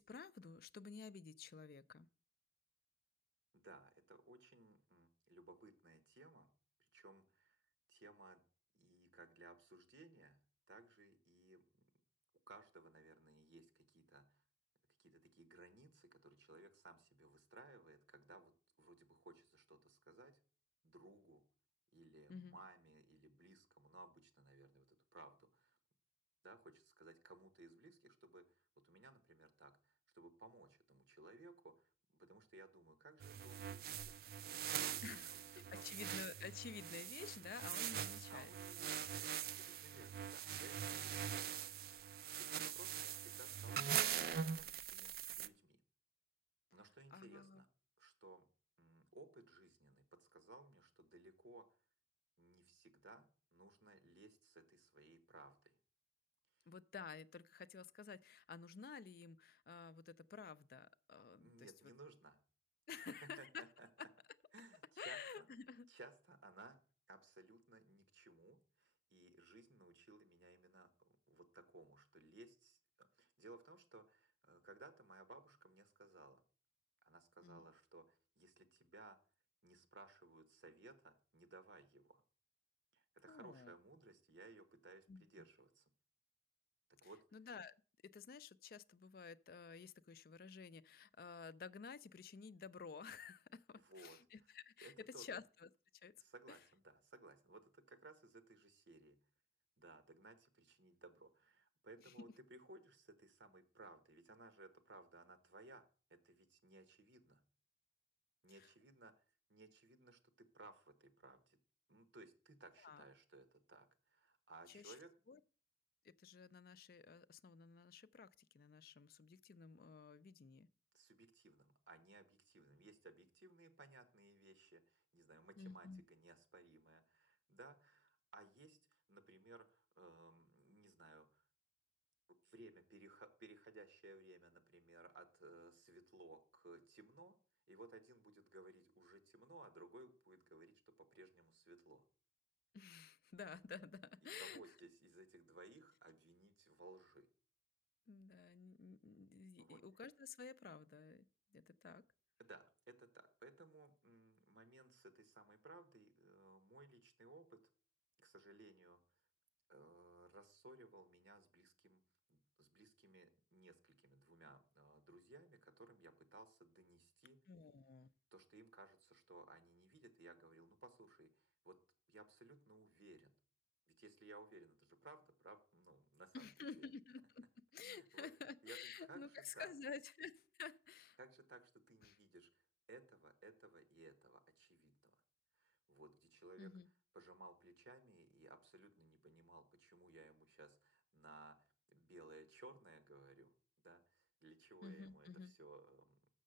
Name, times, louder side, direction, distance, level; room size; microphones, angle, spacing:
voice 1, 0.0-2.1 22.3-22.6 35.0-35.3 35.8-38.5 47.1-47.6 56.7-61.7 62.9-63.6 65.0-65.9 77.4-77.7 83.3-83.7 85.1-85.3 87.3-87.7 88.1-95.7 96.0-96.1 96.5-96.6 102.0-102.1 108.5-108.7 112.8-113.0 114.7-115.0 115.3-115.4 116.0-120.7 125.6-126.0 142.7-144.6 148.1-151.3 151.5-152.0 167.5-168.1 176.3-177.4 177.7-181.2 182.0-182.2 186.6-186.9 194.8-195.5, left 6 dB, 50° left, 0.3 m, -53 dB
voice 2, 3.5-6.5 6.9-7.6 7.9-8.4 8.7-10.4 10.7-11.9 12.5-14.4 15.0-18.5 18.8-20.4 20.8-21.4 21.9-25.8 26.4-34.1 34.4-35.9 38.3-41.6 42.3-45.8 46.7-47.7 48.0-48.5 48.8-51.7 52.4-55.8 61.4-62.4 62.9-63.9 64.5-65.5 65.9-66.8 67.1-76.4 77.0-79.2 79.6-82.2 82.9-85.9 86.9-87.2 93.8-94.2 94.8-95.2 96.2-99.2 99.8-107.4 108.4-109.1 109.5-111.6 111.9-115.1 120.9-131.4 132.4-137.4 137.7-142.1 144.3-147.3 149.6-149.8 152.4-157.6 158.2-159.0 159.7-162.0 162.3-167.4 168.3-171.8 172.1-173.3 173.9-176.5 176.8-176.9 177.8-178.3 178.6-179.7 181.2-182.6 182.9-185.2 185.6-186.7 187.1-193.5 193.8-196.2, right 2 dB, 80° right, 1.1 m, -61 dB
sound 1, 33.2-45.5, right 9 dB, 55° right, 0.3 m, -43 dB
6.6 x 6.4 x 6.3 m
head